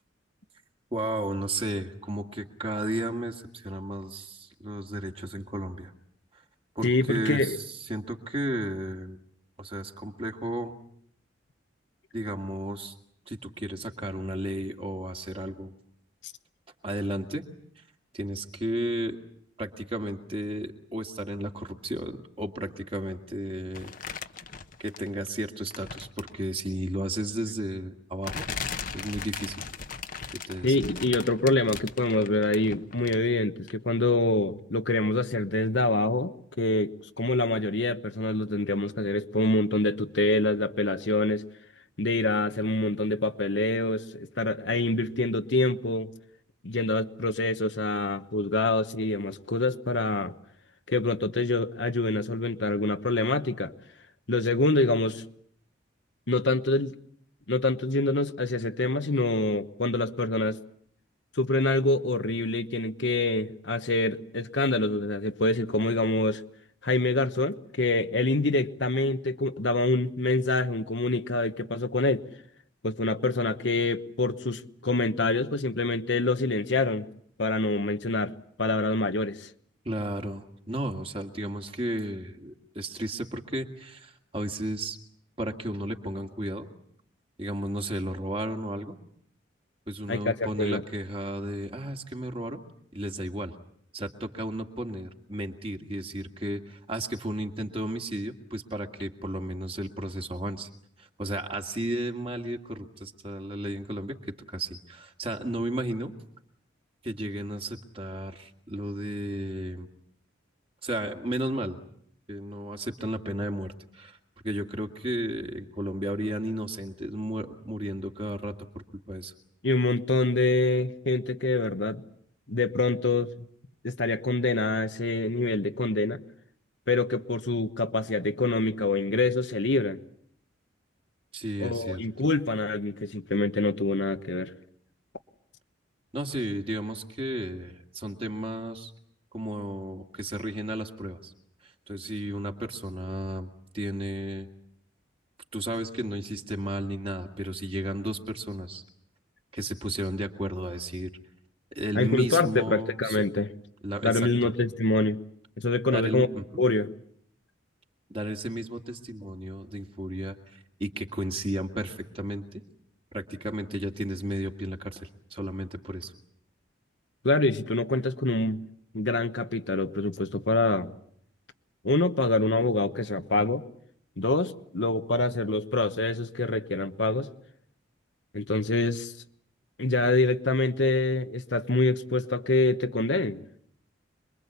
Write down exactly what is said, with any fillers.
Wow, no sé, como que cada día me decepciona más los derechos en Colombia, Sí, porque porque siento que, o sea, es complejo, digamos, si tú quieres sacar una ley o hacer algo adelante, tienes que prácticamente o estar en la corrupción o prácticamente que tengas cierto estatus, porque si lo haces desde abajo, es muy difícil que te sí, dejen. y otro problema que podemos ver ahí muy evidente es que cuando lo queremos hacer desde abajo, que es como la mayoría de personas lo tendríamos que hacer, es por un montón de tutelas, de apelaciones, de ir a hacer un montón de papeleos, estar ahí invirtiendo tiempo, yendo a procesos, a juzgados y demás cosas para que de pronto te ayu- ayuden a solventar alguna problemática. Lo segundo, digamos, no tanto, el- no tanto yéndonos hacia ese tema, sino cuando las personas sufren algo horrible y tienen que hacer escándalos. O sea, se puede decir como, digamos, Jaime Garzón, que él indirectamente co- daba un mensaje, un comunicado de qué pasó con él. Pues fue una persona que por sus comentarios, pues simplemente lo silenciaron para no mencionar palabras mayores. Claro, no, o sea, digamos que es triste porque a veces para que uno le pongan cuidado, digamos, no sé, lo robaron o algo, pues Hay que uno hacer pone la ruido. queja de, ah, es que me robaron y les da igual. O sea, toca a uno poner, mentir y decir que, ah, es que fue un intento de homicidio, pues para que por lo menos el proceso avance. O sea, así de mal y de corrupta está la ley en Colombia que toca así. O sea, no me imagino que lleguen a aceptar lo de, o sea, menos mal que no aceptan la pena de muerte, porque yo creo que en Colombia habrían inocentes mu- muriendo cada rato por culpa de eso. Y un montón de gente que de verdad de pronto estaría condenada a ese nivel de condena, pero que por su capacidad económica o ingresos se libran Sí, es o cierto. inculpan a alguien que simplemente no tuvo nada que ver. No, sí, digamos que son temas como que se rigen a las pruebas. Entonces, si una persona tiene, tú sabes que no hiciste mal ni nada, pero si llegan dos personas que se pusieron de acuerdo a decir el A inculparte mismo, sí, prácticamente, la, dar el mismo exacto, testimonio. Eso se dar conoce el, como ujú, perjurio. dar ese mismo testimonio de infuria y que coincidan perfectamente, prácticamente ya tienes medio pie en la cárcel, solamente por eso. Claro, y si tú no cuentas con un gran capital o presupuesto para, uno, pagar un abogado que sea pago, dos, luego para hacer los procesos que requieran pagos, entonces ya directamente estás muy expuesto a que te condenen.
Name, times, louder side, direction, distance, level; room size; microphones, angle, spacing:
voice 1, 0.9-5.9 6.3-6.4 6.8-9.2 9.6-10.7 12.1-12.9 13.3-15.7 16.8-17.4 18.1-19.2 19.6-23.9 24.8-28.5 28.9-29.7 30.3-30.8 79.8-85.0 85.4-86.7 87.4-89.0 89.9-92.6 92.9-93.5 93.9-100.7 101.0-106.1 107.0-109.9 110.8-111.8 112.3-114.2 114.4-119.3 131.3-132.0 136.1-138.9 139.3-141.3 141.6-144.5 145.5-148.8 149.5-151.1 151.7-153.3 153.8-154.5 155.9-156.6 158.1-162.6 163.1-166.1, right 1 dB, 30° right, 2.2 m, -33 dB
voice 2, 6.8-7.6 30.6-36.9 37.2-41.4 42.0-46.1 46.6-50.3 50.9-53.7 54.3-55.2 56.3-56.9 57.5-60.6 61.4-66.4 66.8-72.2 72.8-77.1 77.4-79.5 90.1-90.8 119.6-122.0 122.5-123.3 123.8-126.2 126.9-130.0 131.6-134.5 151.9-153.5 154.0-155.2 155.6-156.3 156.6-156.9 167.2-168.7 168.9-170.9 171.8-173.6 174.2-177.3 178.3-179.1 179.8-183.4, left 2 dB, 70° left, 1.1 m, -26 dB
sound 1, 23.7-25.3 25.7-26.4 27.4-27.5 28.2-33.4 33.7-33.8, left 6 dB, 45° left, 1.1 m, -38 dB
26.5 x 22.5 x 8.4 m
head